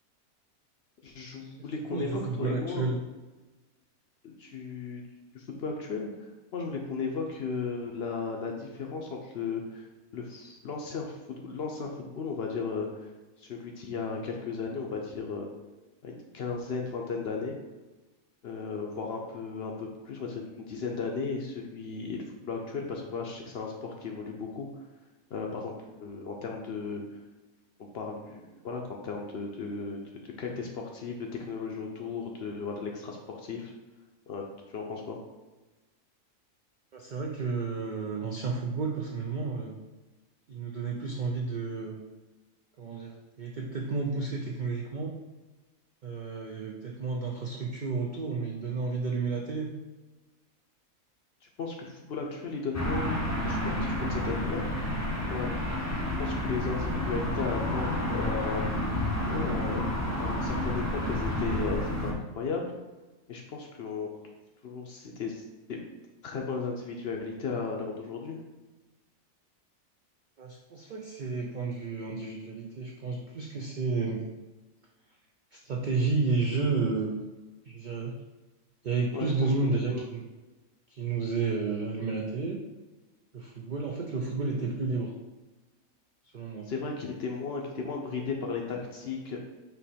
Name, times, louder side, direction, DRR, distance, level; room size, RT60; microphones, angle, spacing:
voice 1, 1.0-2.9 4.2-5.0 5.3-9.9 10.1-13.1 13.4-15.5 16.0-17.6 18.4-24.7 25.3-27.2 27.9-33.7 34.3-34.4 34.7-35.2 51.6-54.8 55.3-55.5 56.2-58.6 59.3-59.8 60.1-62.7 63.3-64.1 64.6-65.4 65.7-65.8 66.2-68.4 79.1-80.1 86.7-89.4, left 4 dB, 60° left, 1 dB, 0.7 m, -35 dB
voice 2, 1.9-3.0 36.9-39.8 40.5-42.0 42.8-45.1 46.0-49.7 70.4-74.2 75.5-77.1 77.6-78.1 78.8-80.2 80.9-82.6 83.3-85.1 86.3-86.7, right 4 dB, 75° right, -1 dB, 0.4 m, -31 dB
sound 1, 52.7-62.1, left 1 dB, 20° left, 0.4 m, -30 dB
4.3 x 2.8 x 4.2 m, 1.2 s
omnidirectional pair, 1.4 m